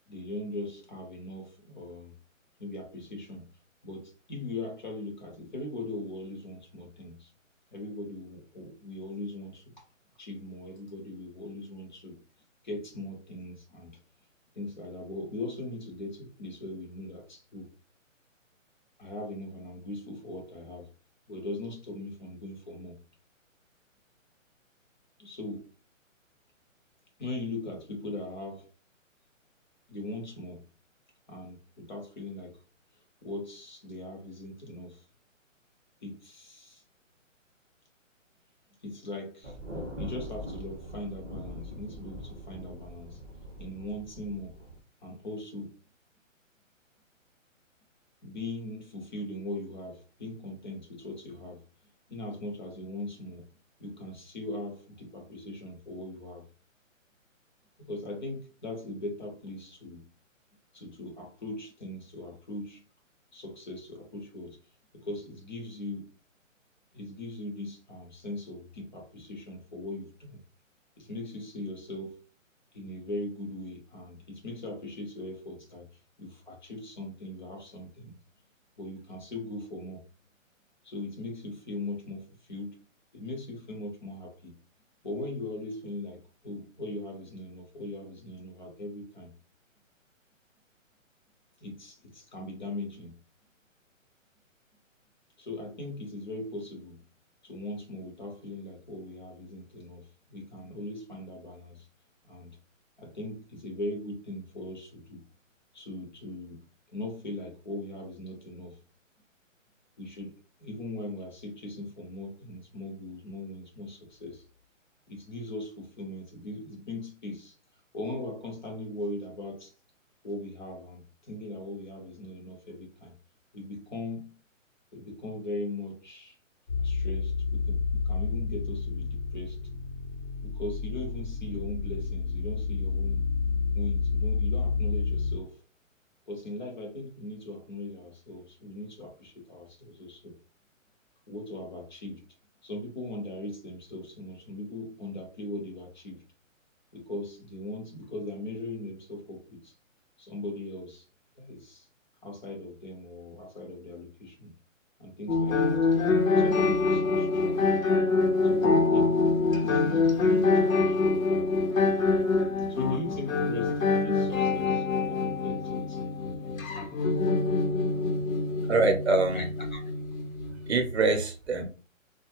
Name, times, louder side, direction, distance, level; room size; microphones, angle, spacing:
voice 1, 0.1-2.2 2.6-3.5 3.8-7.3 7.7-9.8 10.2-12.2 12.6-14.0 14.5-17.7 19.0-20.9 21.3-23.0 25.2-25.7 27.2-28.7 29.9-30.6 31.3-32.6 33.2-35.0 36.0-36.8 38.8-39.6 40.0-43.2 43.6-44.5 45.0-45.8 48.2-51.6 52.1-53.5 53.8-56.5 57.8-60.0 60.7-62.8 63.3-64.6 64.9-66.1 66.9-70.4 71.0-72.2 72.7-75.9 76.2-78.2 78.8-80.0 80.8-82.8 83.1-84.6 85.0-89.3 91.6-93.1 95.4-97.0 97.4-101.9 102.2-102.6 103.0-105.2 105.7-106.6 106.9-108.8 110.0-110.3 110.6-114.4 115.1-117.6 117.9-119.7 120.2-123.2 123.5-124.4 124.9-126.4 126.8-129.6 130.4-133.2 133.7-135.6 136.3-140.3 141.3-142.2 142.6-146.2 146.9-149.7 150.2-151.1 151.4-151.9 152.2-154.5 155.0-157.9 158.4-159.2 159.5-161.5 162.7-166.0 167.8-168.0 168.3-168.5 169.3-169.9, left 2 dB, 35° left, 0.7 m, -39 dB
Thunder, 39.4-44.8, left 1 dB, 5° right, 0.7 m, -42 dB
sound 1, 126.7-135.4, left 5 dB, 60° left, 0.9 m, -30 dB
sound 2, 155.3-170.8, left 3 dB, 90° left, 0.8 m, -25 dB
voice 2, 168.7-169.5 170.7-171.6, right 3 dB, 55° right, 0.7 m, -24 dB
2.6 x 2.2 x 2.8 m
hypercardioid pair, 170°, 40 cm